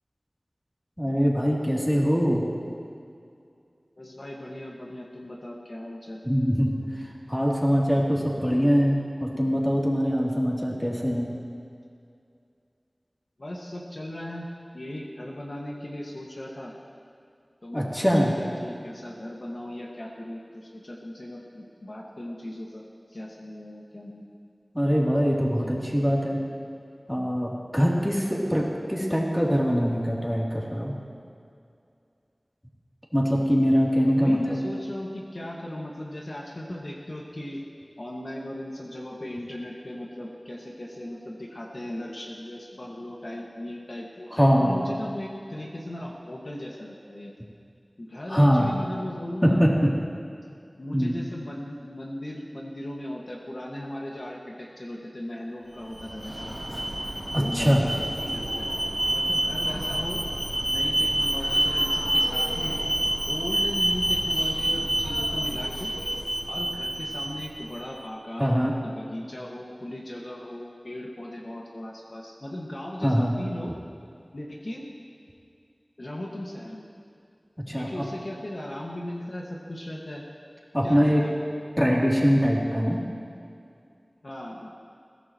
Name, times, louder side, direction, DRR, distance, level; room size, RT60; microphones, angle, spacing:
voice 1, 1.0-2.5 6.2-6.8 7.3-11.3 17.7-18.4 24.7-26.4 27.1-30.9 33.1-34.6 44.3-44.9 48.3-48.7 49.4-49.9 50.9-51.2 57.3-57.8 68.4-68.7 73.0-73.3 77.6-78.1 80.7-81.3 81.8-83.0, equal, 10° left, -4 dB, 3.2 m, -23 dB
voice 2, 4.0-6.2 13.4-14.5 14.7-16.7 17.6-24.2 25.6-25.9 34.0-37.6 38.0-47.3 48.0-49.6 50.8-56.6 57.3-58.8 59.1-60.2 60.7-63.0 63.3-65.9 66.5-73.8 74.3-74.9 76.0-76.9 77.7-80.2 80.8-81.4 84.2-84.7, left 1 dB, 65° left, -3 dB, 1.8 m, -37 dB
Alarm, 55.8-67.8, right 1 dB, 20° right, 3.2 m, -28 dB
21.5 x 16.0 x 3.1 m, 2.4 s
wide cardioid pair, 40°, 0 cm